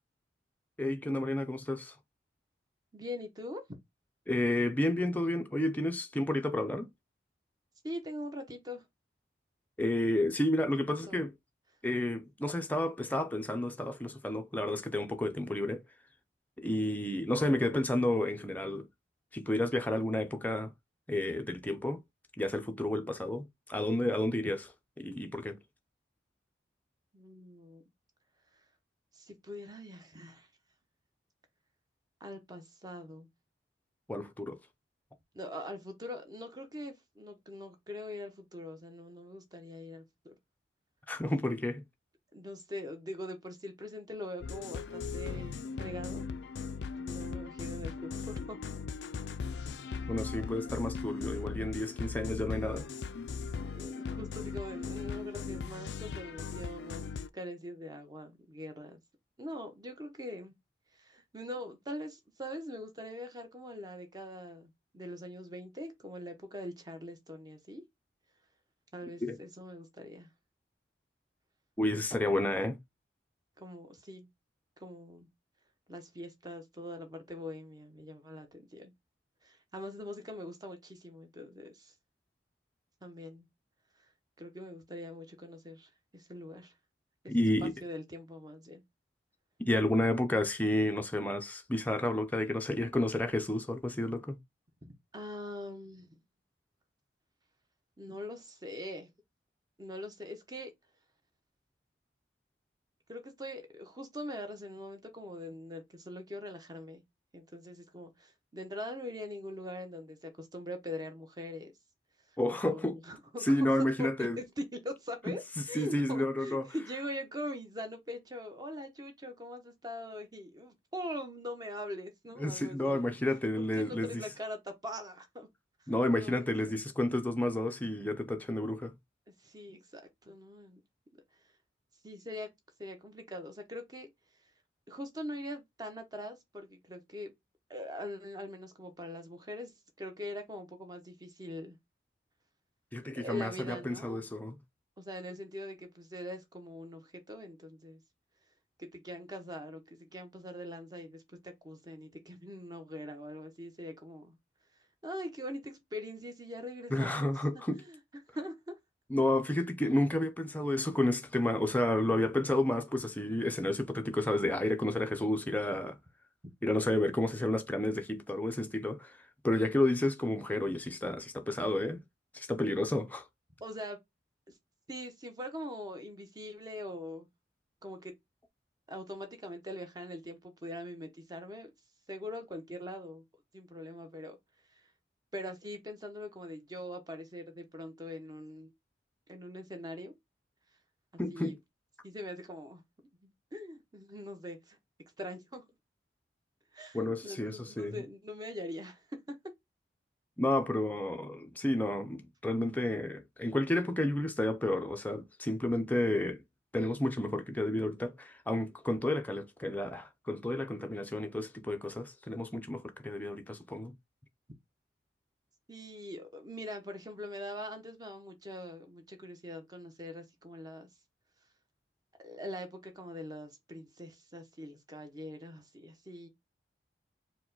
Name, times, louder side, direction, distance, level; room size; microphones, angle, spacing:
voice 1, 0.8-1.9 4.3-6.9 9.8-11.3 11.8-15.8 16.6-18.9 19.3-20.7 21.1-22.0 22.4-24.6 25.0-25.6 34.1-34.6 41.1-41.8 50.1-52.9 69.2-69.4 71.8-72.8 87.3-87.7 89.7-94.4 112.4-113.0 113.4-114.4 115.7-116.7 122.4-124.2 125.9-128.9 142.9-144.6 156.9-157.8 159.1-166.0 166.6-169.2 169.4-172.0 172.3-173.2 191.2-191.5 196.9-197.9 200.4-206.4 206.7-213.9, left 1 dB, 10° left, 0.5 m, -31 dB
voice 2, 2.9-3.6 7.8-8.8 11.1-11.2 27.1-27.8 28.5-28.7 29.1-30.5 32.2-33.3 35.3-40.3 42.3-46.3 47.0-48.6 53.6-57.1 57.3-59.0 59.4-60.6 60.9-67.8 68.9-70.3 73.6-74.3 74.8-75.3 75.9-78.9 79.4-81.9 83.0-83.5 84.4-86.7 87.2-87.3 87.6-88.8 94.8-96.2 98.0-99.1 99.8-100.7 103.1-107.0 107.3-111.7 112.3-112.4 112.6-113.6 114.0-123.0 123.7-125.5 125.8-126.8 129.4-130.8 131.4-131.5 132.0-132.5 132.8-134.1 134.4-134.5 134.9-137.3 137.7-141.8 143.1-144.2 145.0-148.0 148.8-154.3 154.7-158.7 173.6-174.0 174.5-174.6 174.9-177.3 177.8-178.1 178.9-181.7 182.1-183.2 183.5-184.4 184.7-184.9 185.3-188.7 189.3-190.1 191.3-191.5 192.0-192.8 193.2-194.8 195.2-195.6 196.7-199.4 215.7-220.9 222.2-226.3, left 1 dB, 20° right, 0.9 m, -43 dB
sound 1, 44.4-57.3, left 5 dB, 65° left, 0.3 m, -38 dB
4.7 x 2.2 x 3.9 m
head